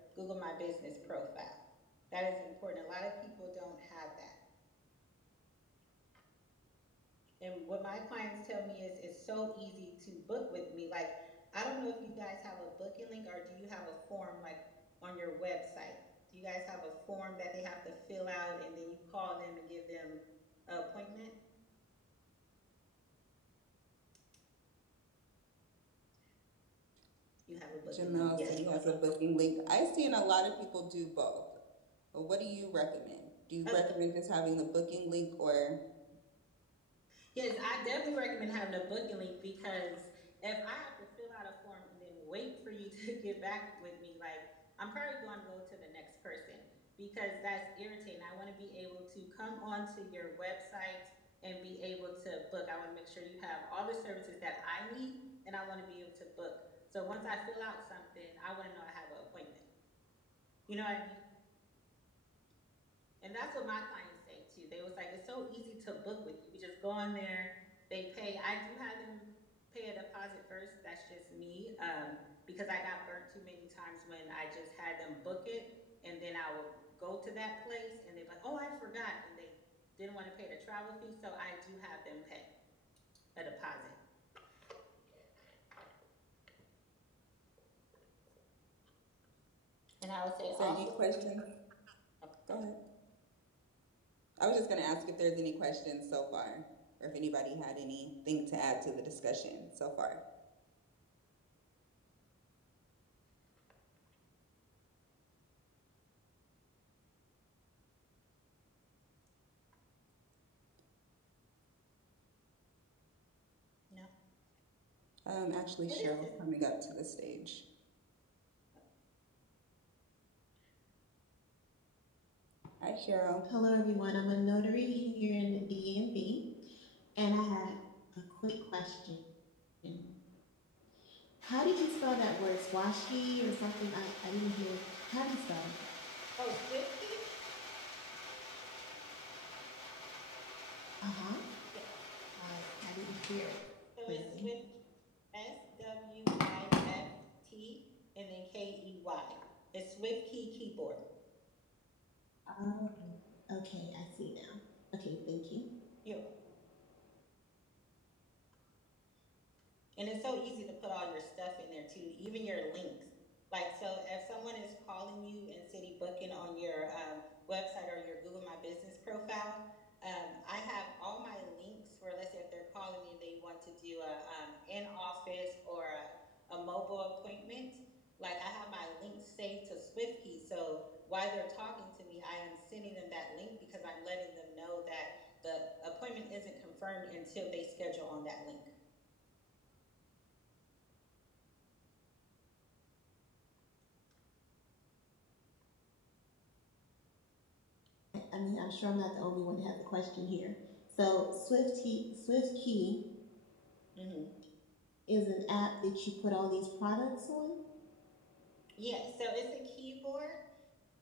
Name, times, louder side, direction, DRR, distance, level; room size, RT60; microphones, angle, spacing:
voice 1, 0.2-1.6 2.1-4.3 7.4-14.6 15.0-16.0 16.3-20.2 20.7-21.3 27.5-28.5 33.6-33.8 37.1-44.4 44.8-46.6 47.0-51.0 51.4-55.1 55.4-56.5 56.9-59.6 60.7-61.2 63.2-67.5 67.9-69.2 69.7-72.2 72.5-75.6 76.0-76.7 77.0-79.5 80.0-82.4 83.4-83.9 84.6-84.7 85.1-85.9 90.0-90.8 91.1-91.2 92.5-92.6 113.9-114.1 115.9-116.3 118.7-118.8 136.4-137.2 144.0-144.6 145.3-147.0 147.4-147.8 148.2-151.0 156.0-156.5 160.0-162.9 163.5-167.2 167.5-169.6 170.0-176.1 176.5-177.7 178.2-180.8 181.1-185.1 185.4-188.6 203.9-204.3 208.8-210.4, equal, 5° left, 0 dB, 1.2 m, -45 dB
voice 2, 27.9-31.4 32.1-35.8 90.6-91.4 92.5-92.8 94.4-96.6 97.0-100.2 115.3-117.6 122.8-123.4, right 4 dB, 65° right, 9 dB, 0.6 m, -36 dB
voice 3, 123.5-127.8 128.1-129.2 129.8-130.2 130.9-135.8 138.8-139.1 141.0-141.7 142.3-143.7 144.1-144.5 146.3-146.8 152.5-154.6 154.9-155.7 198.1-203.0 205.1-207.6, left 3 dB, 65° left, 3 dB, 0.5 m, -37 dB
sound 1, 131.4-143.6, left 1 dB, 30° left, 1.4 m, -48 dB
9.2 x 5.4 x 3.4 m, 1.1 s
head